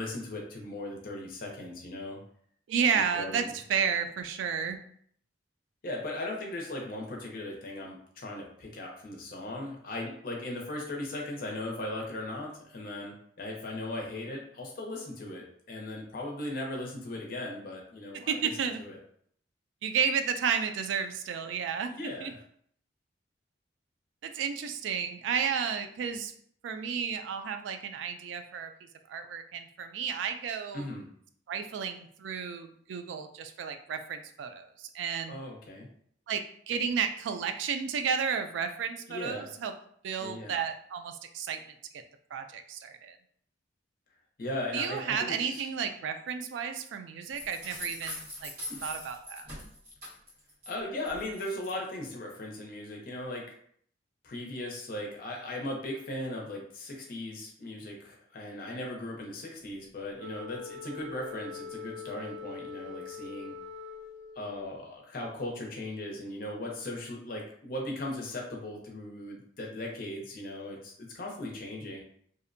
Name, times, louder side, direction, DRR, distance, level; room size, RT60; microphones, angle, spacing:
voice 1, 0.0-2.2 2.9-3.5 5.8-18.5 18.8-19.0 21.9-22.4 30.7-31.0 35.3-35.9 39.1-39.5 40.2-40.5 44.4-45.7 48.7-48.8 50.7-53.4 54.2-63.5 64.4-72.0, left 1 dB, 50° left, 0 dB, 0.6 m, -38 dB
voice 2, 2.7-4.8 18.1-18.8 19.8-21.9 22.2-22.3 24.2-26.3 26.6-30.9 31.5-35.4 36.3-39.7 40.0-41.7 42.3-43.2 44.7-48.5 48.8-49.5, right 7 dB, 85° right, 7 dB, 0.3 m, -32 dB
sound 1, 47.3-50.7 51.0-51.7, left 1 dB, 50° right, 1.4 m, -42 dB
Wind instrument woodwind instrument, 60.2-64.5, left 5 dB, 30° right, 0.6 m, -43 dB
2.6 x 2.0 x 2.5 m, 0.63 s
head